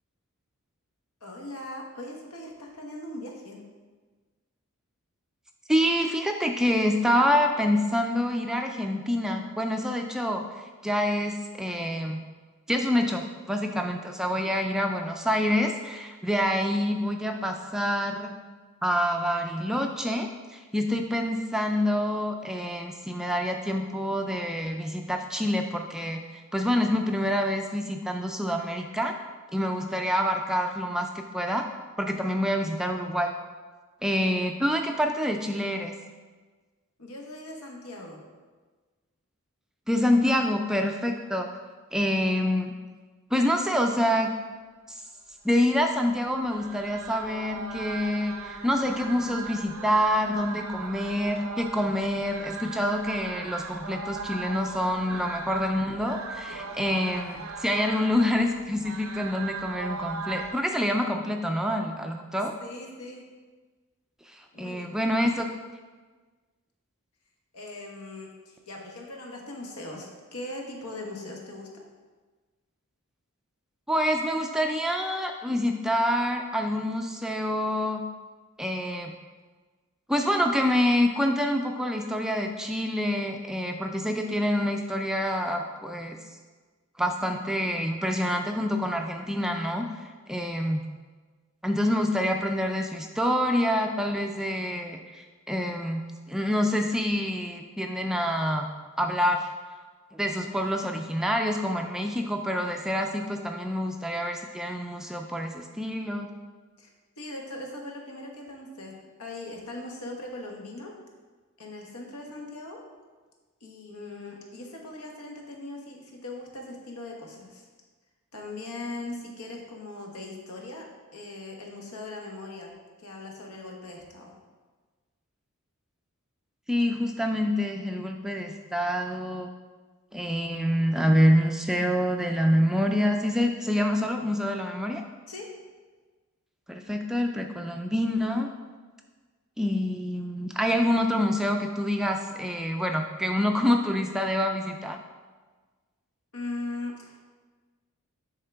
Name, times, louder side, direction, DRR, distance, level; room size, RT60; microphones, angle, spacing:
voice 1, 1.2-3.6 37.0-38.2 54.9-55.2 56.5-56.7 62.6-63.2 64.5-64.9 67.5-71.8 106.8-110.9 111.6-112.8 113.6-117.6 118.3-120.9 121.1-122.7 123.0-124.3 135.3-135.5 146.3-147.2, left 2 dB, 85° left, 0 dB, 1.2 m, -40 dB
voice 2, 5.7-10.4 10.8-12.2 12.7-18.3 18.8-26.2 26.5-29.1 29.5-31.7 32.0-33.3 34.0-35.9 39.9-41.5 41.9-42.7 43.3-44.3 44.9-45.0 45.4-62.5 64.3-65.5 73.9-78.0 78.6-79.1 80.1-86.2 87.0-90.9 91.6-98.7 99.0-99.5 100.1-106.3 126.7-129.5 130.1-135.0 136.7-138.5 139.6-145.0, equal, 5° right, 3 dB, 0.3 m, -26 dB
Buddhist Nun Chants, 46.2-60.6, right 4 dB, 65° right, 0.5 m, -39 dB
10.0 x 3.7 x 3.4 m, 1.4 s
head